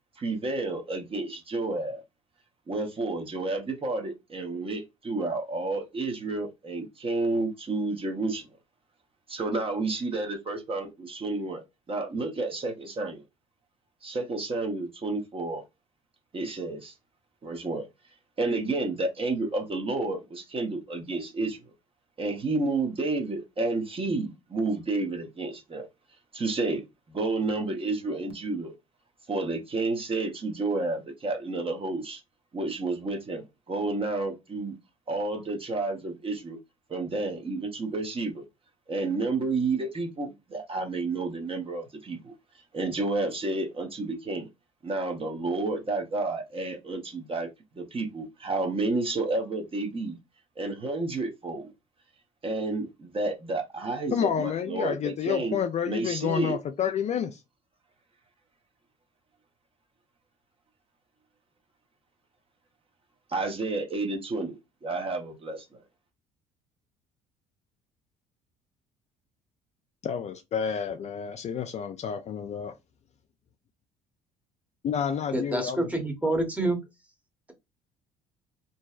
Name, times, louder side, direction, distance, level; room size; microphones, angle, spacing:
voice 1, 0.2-2.0 2.7-8.5 9.3-13.2 14.0-15.6 16.3-16.9 17.4-17.9 18.4-21.6 22.2-25.9 26.3-26.8 27.1-28.7 29.3-32.2 32.5-34.8 35.1-36.6 36.9-38.4 38.9-42.3 42.7-44.5 44.8-47.5 47.7-50.2 50.6-51.7 52.4-55.6 55.9-56.6 63.3-64.6 64.8-65.8, right 3 dB, 30° right, 0.8 m, -30 dB
voice 2, 54.1-57.4 70.0-72.7 74.8-75.9, left 7 dB, 40° left, 0.4 m, -29 dB
voice 3, 75.3-76.8, right 2 dB, 10° right, 1.0 m, -27 dB
2.6 x 2.1 x 2.4 m
hypercardioid pair, 60°, 18 cm